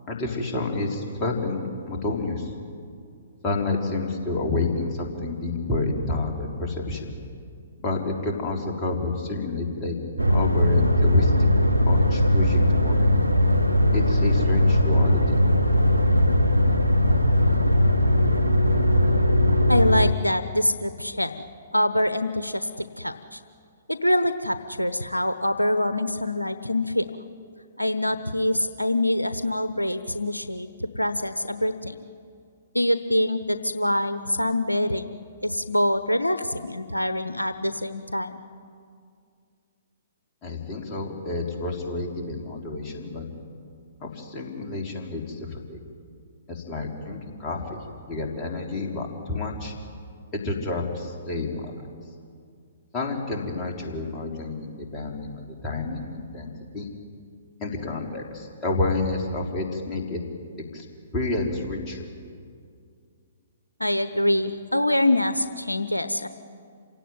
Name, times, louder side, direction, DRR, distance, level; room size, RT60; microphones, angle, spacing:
voice 1, 0.1-2.5 3.4-7.1 7.8-10.0 10.3-11.3 11.8-13.1 13.9-15.4 40.4-43.3 44.0-45.8 46.5-47.8 48.1-49.7 50.3-51.8 52.9-56.9 57.6-60.2 60.7-60.8 61.1-62.1, left 2 dB, 20° left, -1 dB, 3.9 m, -29 dB
sound 1, 10.2-20.1, left 1 dB, 85° right, 1.1 m, -19 dB
voice 2, 19.7-21.3 21.7-23.4 23.9-27.1 27.8-32.0 32.7-38.4 63.8-66.3, left 1 dB, 85° left, 10 dB, 1.0 m, -25 dB
27.0 x 17.0 x 9.2 m, 2.3 s
figure-of-eight pair, 120°, 0 cm